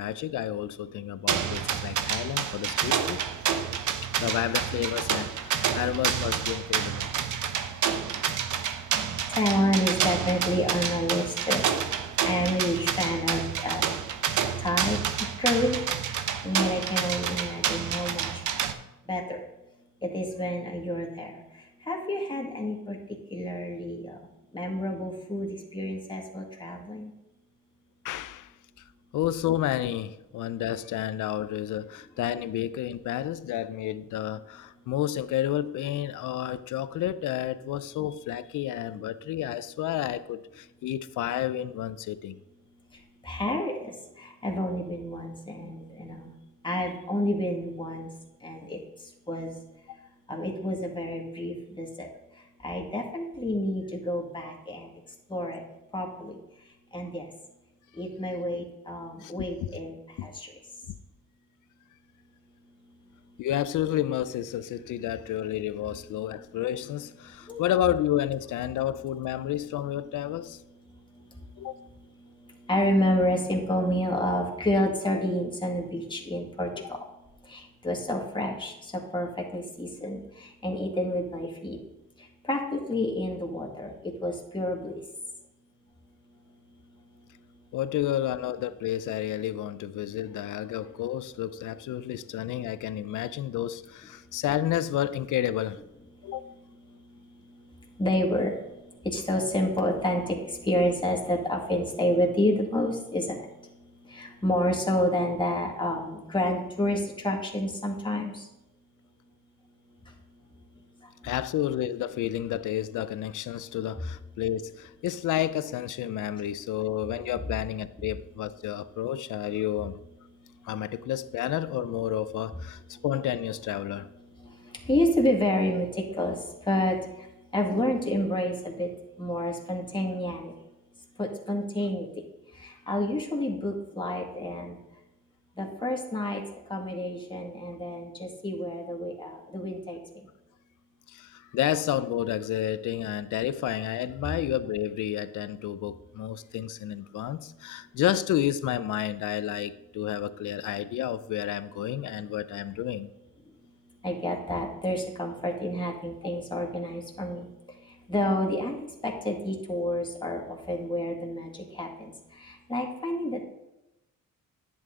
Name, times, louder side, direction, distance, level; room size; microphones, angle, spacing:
voice 1, 0.0-3.2 4.2-7.1 28.0-28.5 29.1-42.4 49.9-50.1 59.2-59.7 60.2-60.3 63.4-70.6 71.6-71.9 76.7-76.9 87.7-95.8 96.2-96.5 111.2-120.0 120.6-124.1 141.1-153.1, left 12 dB, 75° left, 0.6 m, -30 dB
sound 1, 1.3-18.7, right 8 dB, 70° right, 0.9 m, -29 dB
voice 2, 9.3-11.6 12.3-13.8 14.6-15.0 15.4-15.8 16.4-18.3 19.1-19.4 20.0-21.4 21.9-23.0 23.3-24.1 24.5-27.1 43.3-43.9 44.4-46.3 46.6-48.1 48.4-48.8 49.3-49.5 50.3-52.1 52.6-54.9 55.3-55.6 55.9-56.3 56.9-57.3 58.0-59.9 60.2-60.3 67.5-67.6 72.7-76.7 77.5-78.7 79.1-79.3 79.5-80.2 80.6-81.8 82.5-83.9 84.2-84.9 98.0-98.5 99.0-100.4 100.6-103.4 104.1-108.3 124.9-126.4 126.7-127.0 127.5-128.9 129.2-130.5 131.2-132.1 132.9-134.8 135.6-136.4 136.7-140.0 154.0-157.5 158.1-158.8 159.0-161.5 161.8-161.9 162.7-163.4, left 1 dB, 15° left, 1.9 m, -29 dB
10.5 x 8.7 x 3.7 m
cardioid pair, 75°, 31 cm